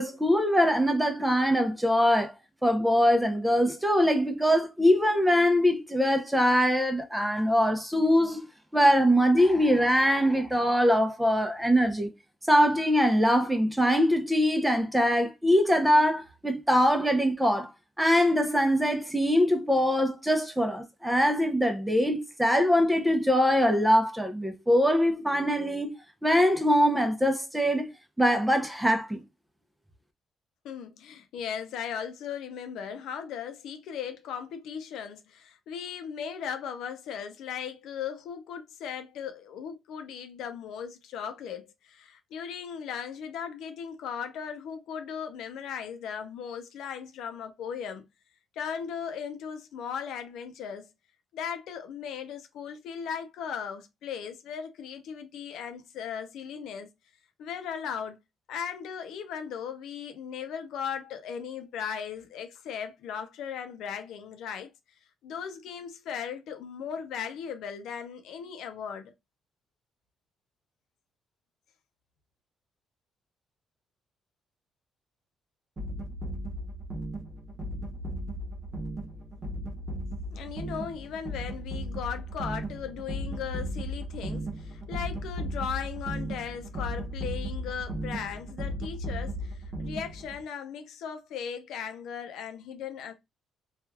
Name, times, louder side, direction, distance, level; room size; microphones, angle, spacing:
voice 1, 0.0-2.3 2.6-8.5 8.7-12.1 12.5-17.7 18.0-25.9 26.2-27.9 28.2-29.2, equal, 5° right, 0.6 m, -23 dB
voice 2, 30.6-48.1 48.6-50.9 51.3-56.9 57.4-58.2 58.5-64.7 65.2-69.1 80.3-93.1, left 7 dB, 85° left, 0.5 m, -37 dB
sound 1, 75.8-90.4, equal, 40° right, 0.9 m, -36 dB
3.1 x 2.3 x 2.2 m
cardioid pair, 90°, 0 cm